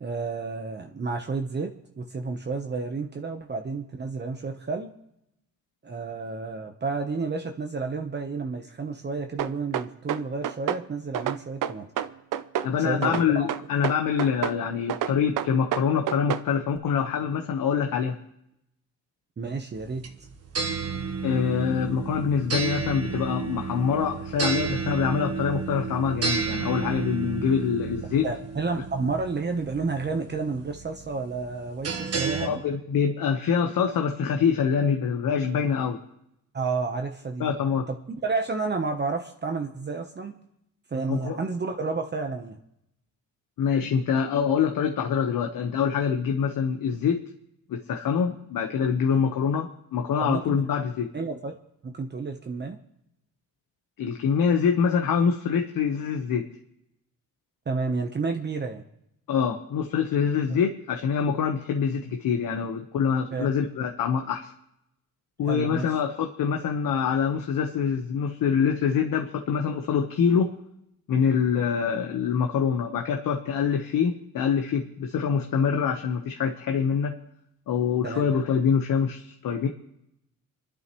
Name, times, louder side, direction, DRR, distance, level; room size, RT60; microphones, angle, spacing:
voice 1, 0.0-4.9 5.8-11.9 12.8-13.5 19.4-20.0 28.2-32.6 36.5-37.5 37.9-38.0 38.2-40.3 40.9-42.6 50.2-50.6 51.1-51.6 51.8-52.8 57.7-58.8 60.5-60.6 63.3-63.5 65.4-65.9 78.0-78.3, right 4 dB, 30° right, 4 dB, 1.0 m, -31 dB
sound 1, 9.4-10.8 11.1-12.7 13.0-14.6 14.9-16.5, right 10 dB, 75° right, 0.7 m, -29 dB
voice 2, 12.6-18.2 21.2-28.3 32.4-36.0 37.4-37.9 41.1-41.4 43.6-47.2 47.7-51.1 54.0-56.5 59.3-64.5 65.4-70.5 71.1-77.1 77.7-79.7, left 7 dB, 80° left, 3 dB, 1.2 m, -25 dB
sound 2, 19.7-32.5, right 5 dB, 50° right, 1.4 m, -32 dB
29.5 x 11.5 x 3.1 m, 0.82 s
cardioid pair, 120°, 33 cm